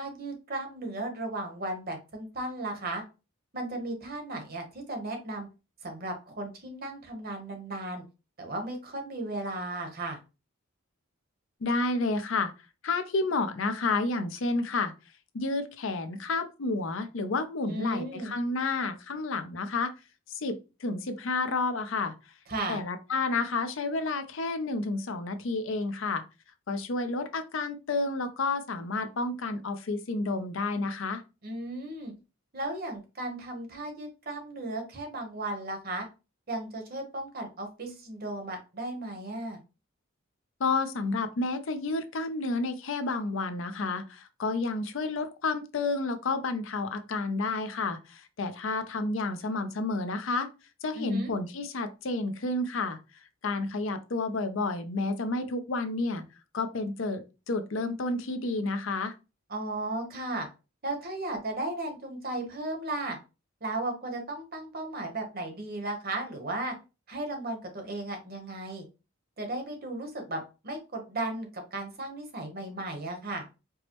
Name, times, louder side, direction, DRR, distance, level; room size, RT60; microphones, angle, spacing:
voice 1, 0.0-3.0 3.5-5.5 5.8-8.0 8.4-10.2 17.6-18.3 22.5-22.9 31.4-32.1 32.5-36.1 36.5-39.6 50.9-51.3 59.5-60.5 60.8-63.2 63.6-66.7 67.1-68.8 69.4-73.5, right 2 dB, 45° right, 4 dB, 0.9 m, -35 dB
voice 2, 11.6-12.5 12.8-14.9 15.3-19.9 20.3-22.1 22.7-26.2 26.7-31.2 40.6-50.5 50.8-53.0 53.4-56.2 56.5-57.2 57.5-59.1, left 3 dB, 70° left, 9 dB, 0.5 m, -30 dB
4.6 x 2.0 x 2.9 m, 0.29 s
head